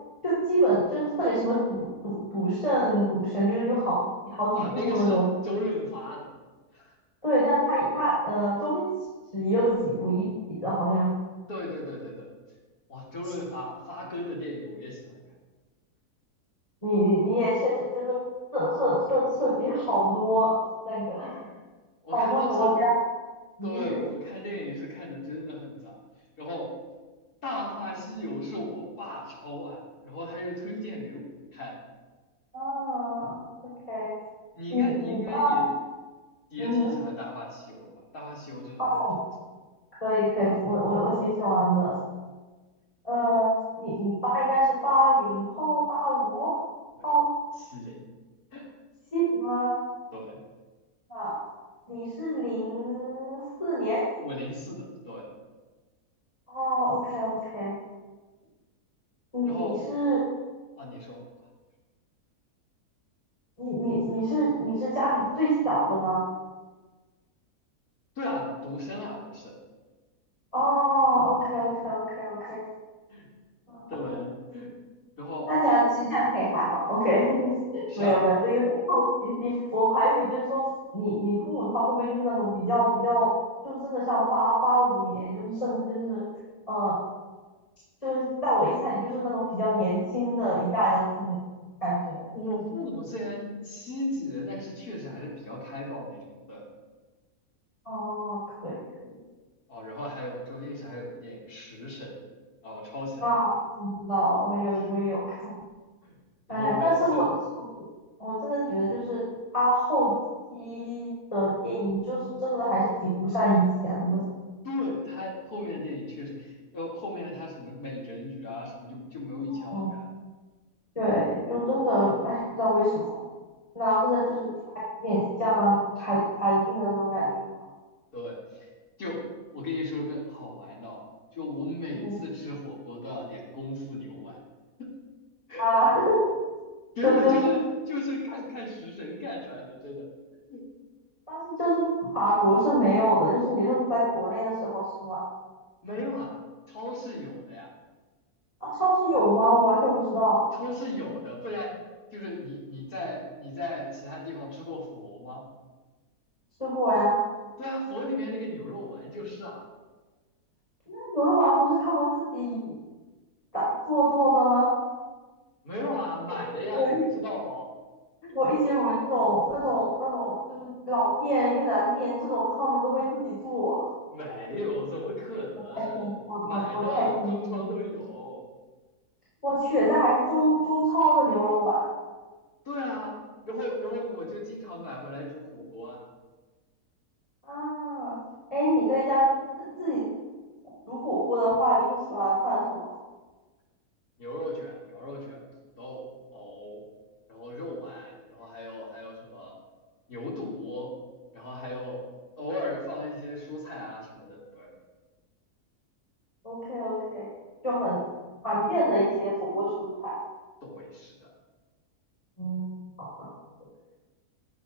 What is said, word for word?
就基本就特别喜欢赌赌赌圣赌神，就是有好好几啊，那个部那种。是周润发的。对，但他他呃中期也有几部一起的，好像对对对对对，哇，周润发发哥的电影我也喜欢看。你你你也是就是涉涉涉涉及好多那个我好看到超，多国家级。对，我看电影是看的真的很杂，然后《大话西游》是我爸超爱，然后他又推荐给我看，啊，OK。你应该你应你爸。该也也挺喜嗯。欢《大话西游》的吧？《大话西游》真的拍的挺不错。可以可以，我我我挺喜欢的。呃，你你爸应该是八零后八五后七零，七零吗？对，啊，你是零四年。我零四的，对。哦，OK OK。你然后你是啊，你说你你你是你是家里最小的吗？对啊，独生啊，我是。哦，OK OK OK OK。对，然后那这样其实还可以还好，OK。是啊，没有没有，这个好奇心，我还以为就是说你你父母他会不会就是那种比较比较，就真的像八八五年，就是甚至就是呃，就是在我印象里就是那种比较年轻的一代的父母感觉。我父母虽然七几的，但是确实还是比较开放那种。对。哦，可以可以。哦，然后还有周星驰还有个电影《食神》，啊，我超喜欢那啊，个。我知道，我也我也有看。然后哎，但是我每次我真的觉得就是他后期的电影就是真的还是比不上以前的。对他后面的电影确实，呃，后面的他什么美人鱼啊什么就就没有以前好嗯。看了。对，就真的，哎，不知道为什么，然后真的就是还有点像海海淀的那种感觉。对，就我跟你说个好玩的哦，就我每嗯。次吃火锅都要点功夫牛丸，啊，真的就就是是就是看看食神干出来的，真的。但是就是法国是没有的，就是你是在国内的时候是吗？没有啊，超市有的呀。啊，超市有吗？我完全不知道。超市有的，不然就是你你在你在其他地方吃过佛吗？吃过呀。对啊，佛里面那个牛肉丸就是啊。牛肉丸不是他们自己打做做的吗？没有啊，买的呀，你不我知道哦。我一直以为那种那种那种就是老店越南店这种他们都会自己做。没有，怎么可我太能？天我我我太买的，中超都天真了。有。我去，那还中中超的牛肉丸。对啊，然后然后我就经常买回来煮火锅啊。啊！哎，你在家自自己煮火锅的话，你会喜欢放什么？牛肉卷、牛肉卷、土豆、藕，然后肉丸，然后还有还有什么牛肚，然后还有偶尔放一些蔬菜啊什么的。对。OK OK。就很常见的一些火锅食材。对，是的。嗯，好的。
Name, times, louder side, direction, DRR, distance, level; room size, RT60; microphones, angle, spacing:
voice 1, 0.2-4.0 4.3-5.3 7.2-8.9 9.3-11.1 16.8-18.2 18.5-20.5 20.8-21.3 22.1-22.9 23.6-24.0 32.5-33.4 33.9-34.1 34.7-35.6 36.6-36.9 38.8-39.1 40.0-41.9 43.0-46.5 47.0-47.3 49.1-49.7 51.1-51.3 51.9-54.1 56.5-57.7 59.3-60.2 63.6-66.2 70.5-72.6 75.5-80.6 80.9-83.3 83.6-86.2 86.7-86.9 88.0-91.4 91.8-92.2 97.8-98.8 99.1-99.2 103.2-105.5 106.5-107.3 108.2-109.2 109.5-110.1 110.5-114.2 119.7-119.9 120.9-123.1 123.7-124.5 125.0-127.3 131.9-132.2 135.6-136.2 137.0-137.3 141.3-141.8 142.1-145.2 148.6-150.4 156.6-157.1 160.9-162.7 163.5-163.6 163.9-164.7 166.7-167.0 168.3-173.8 175.9-177.6 179.4-181.9 187.4-188.1 188.5-189.2 189.6-190.0 190.9-192.9 206.4-207.3 207.6-208.0 208.4-210.1 212.4-212.7, equal, 20° left, -9 dB, 5.1 m, -25 dB
voice 2, 4.5-6.3 6.7-6.9 11.5-12.3 12.9-15.2 21.2-21.5 22.0-22.8 23.6-26.0 26.4-26.7 27.4-31.8 34.5-35.7 36.5-39.0 46.9-47.2 47.6-48.0 48.5-48.7 50.1-50.4 53.7-53.8 54.2-55.3 59.5-59.8 60.8-61.2 68.2-69.6 73.1-73.3 73.9-74.7 75.2-75.5 77.9-78.4 92.3-96.7 99.7-102.2 102.6-103.3 104.8-104.9 106.0-106.1 106.5-107.3 114.6-120.1 128.1-128.7 129.0-129.3 129.5-131.0 131.3-134.4 134.8-135.0 135.5-135.7 136.9-140.1 140.5-140.7 145.8-146.3 146.7-147.7 150.5-151.7 152.1-155.4 157.6-159.6 165.6-167.7 168.2-168.4 174.1-178.5 182.6-183.2 183.4-186.0 194.2-195.4 195.8-196.8 197.3-199.6 200.1-200.9 201.3-202.1 202.4-204.7 210.6-211.3, left 1 dB, 70° left, -3 dB, 3.4 m, -35 dB
15.5 x 15.0 x 2.6 m, 1.2 s
omnidirectional pair, 1.7 m